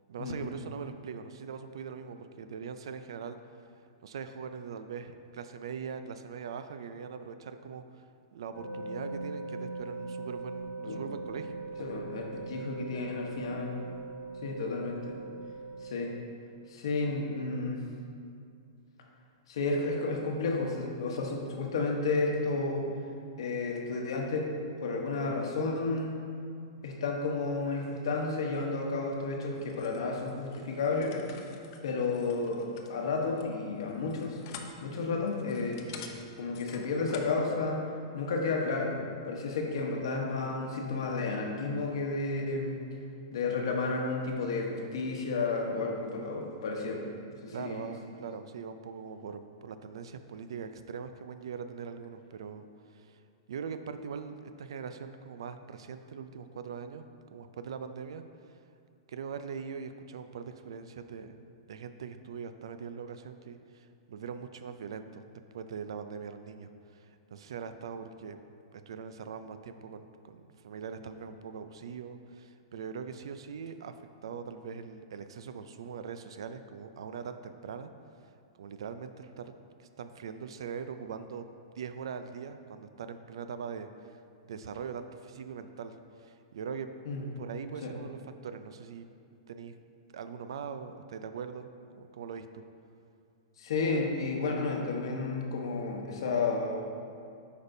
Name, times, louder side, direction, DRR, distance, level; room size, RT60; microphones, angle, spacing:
voice 1, 0.1-8.1 8.3-11.8 47.5-53.2 53.5-57.1 57.3-58.6 59.1-65.2 65.5-68.4 68.7-77.9 78.2-78.3 78.6-79.5 79.8-81.5 81.7-84.2 84.5-86.9 87.4-89.1 89.5-89.7 90.1-92.6, right 6 dB, 80° right, 9 dB, 0.3 m, -42 dB
sound 1, 8.5-15.9, right 3 dB, 20° left, 1.2 m, -41 dB
voice 2, 11.8-13.9 14.4-15.2 15.8-16.1 16.7-17.8 19.5-22.9 23.4-24.5 24.8-26.2 26.8-31.3 31.8-34.4 34.8-35.9 36.4-37.8 38.1-42.7 43.3-47.0 47.4-47.8 87.1-87.2 87.8-87.9 93.6-96.8, left 3 dB, 70° left, 1 dB, 1.0 m, -32 dB
sound 2, 29.5-37.4, left 6 dB, 50° left, 0.6 m, -49 dB
8.0 x 5.2 x 2.6 m, 2.5 s
hypercardioid pair, 155°, 3 cm